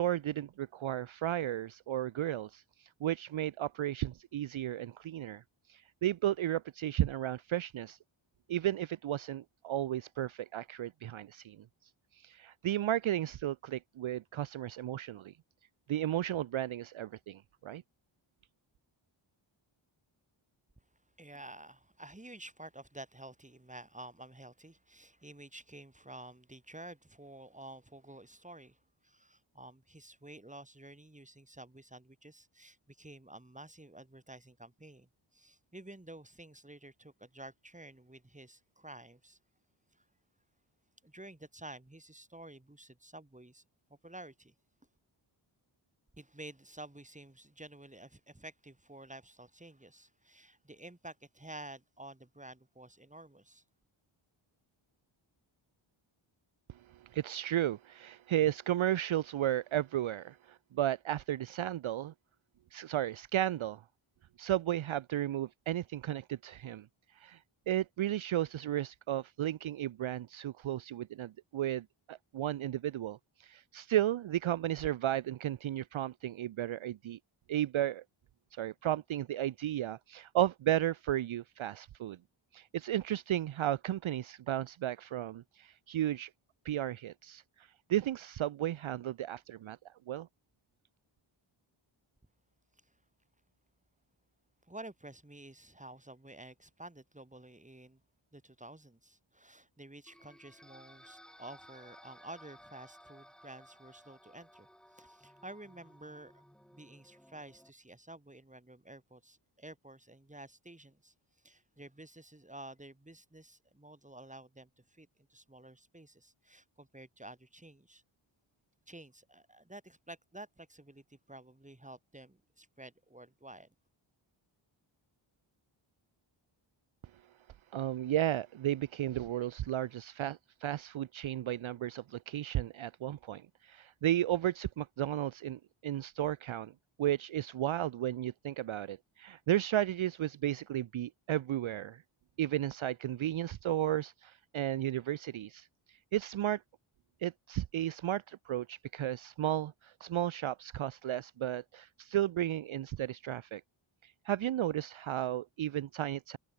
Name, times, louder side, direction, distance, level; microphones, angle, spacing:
voice 1, 0.0-5.4 5.7-8.0 8.5-11.6 12.2-15.3 15.9-17.8 57.1-62.1 62.7-63.8 64.4-66.9 67.2-67.4 67.7-77.2 77.5-78.0 78.5-82.2 82.5-86.3 86.6-89.8 90.1-90.3 127.7-136.7 137.0-142.0 142.4-145.7 146.1-146.6 147.2-153.6 154.0-156.4, right 12 dB, 70° right, 0.6 m, -34 dB
voice 2, 21.2-39.4 39.9-40.0 41.0-43.6 43.9-44.5 46.2-53.6 92.8-92.9 94.7-98.0 98.3-106.4 106.7-111.1 111.4-118.0 118.9-123.7, right 1 dB, 15° right, 6.7 m, -51 dB
sound 1, 100.1-107.7, equal, ahead, 6.1 m, -58 dB
wide cardioid pair, 130°, 50 cm